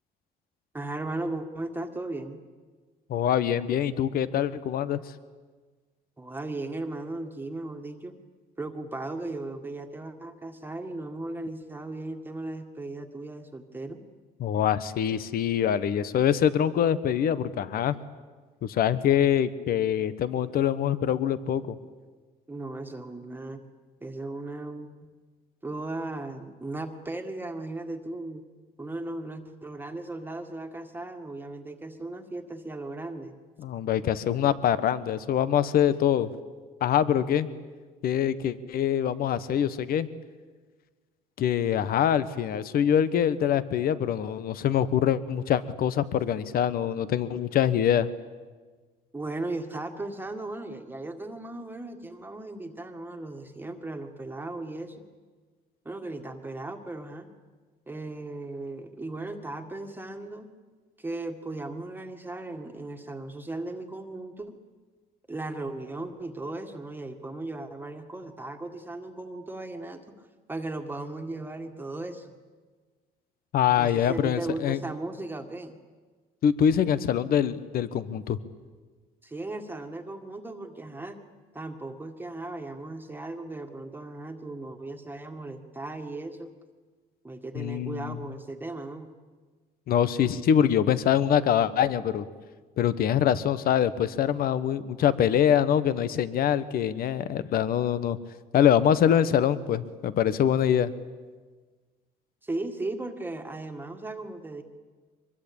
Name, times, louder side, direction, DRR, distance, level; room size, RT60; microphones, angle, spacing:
voice 1, 0.7-2.4 6.2-8.2 8.6-14.0 22.5-23.6 24.0-25.1 25.6-28.4 28.8-33.3 49.1-55.0 55.9-57.3 57.9-60.5 61.0-64.6 65.3-72.3 73.8-75.8 79.2-81.2 81.5-86.5 87.2-89.1 102.4-104.6, right 2 dB, 10° right, 4 dB, 1.9 m, -37 dB
voice 2, 3.1-5.0 14.4-17.9 18.6-21.8 33.6-36.3 36.8-37.5 38.0-40.1 41.4-48.1 73.5-74.8 76.4-78.4 87.6-88.2 89.9-92.2 92.8-98.2 98.5-100.9, left 9 dB, 60° left, 14 dB, 1.2 m, -24 dB
24.5 x 22.0 x 8.8 m, 1.4 s
cardioid pair, 110°, 17 cm